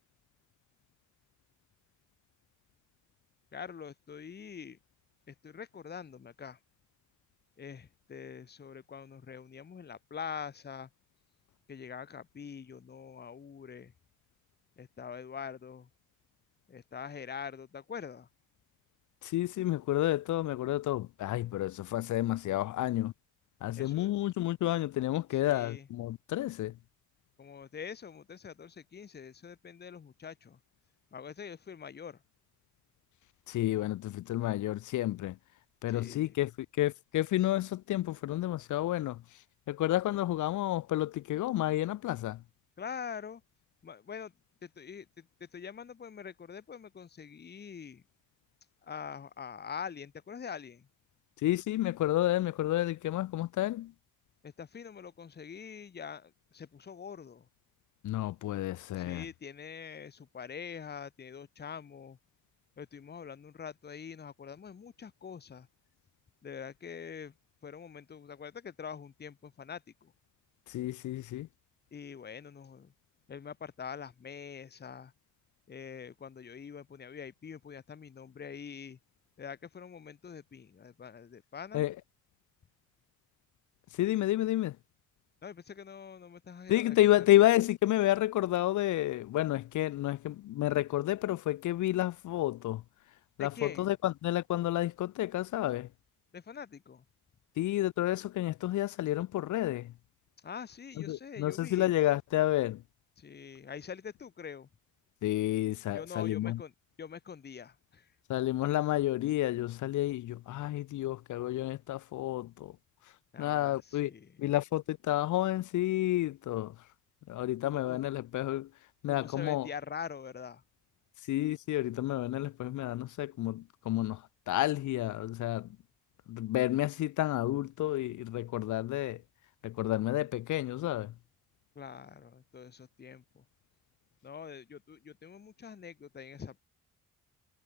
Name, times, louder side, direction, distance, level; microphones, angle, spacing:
voice 1, 3.5-4.8 5.3-6.6 7.6-10.9 11.7-13.9 14.8-15.9 16.7-18.3 23.8-24.1 25.3-25.9 27.4-30.6 31.1-32.2 35.9-36.3 42.8-43.4 43.8-44.3 44.6-48.0 48.8-50.9 54.4-57.5 59.0-62.2 62.8-65.7 66.4-67.3 67.6-70.1 71.9-72.9 73.3-75.1 75.7-79.0 79.4-81.8 85.4-87.0 93.4-93.9 96.3-97.0 100.4-101.9 103.2-104.7 105.9-106.7 107.0-108.1 113.3-114.4 117.6-118.1 119.1-120.6 131.7-133.4 134.2-136.6, left 7 dB, 35° left, 1.2 m, -44 dB
voice 2, 19.2-23.1 23.6-26.8 33.5-35.4 35.8-36.5 36.8-39.2 39.7-42.4 51.4-53.9 58.0-59.2 70.7-71.5 81.7-81.9 83.9-84.8 86.7-92.8 93.4-95.9 97.6-99.9 101.0-102.8 105.2-106.6 108.3-112.7 113.4-114.1 114.4-116.7 117.3-118.7 119.0-119.7 121.3-125.8 126.3-129.2 129.6-131.1, left 15 dB, 80° left, 1.1 m, -30 dB
cardioid pair, 90°, 30 cm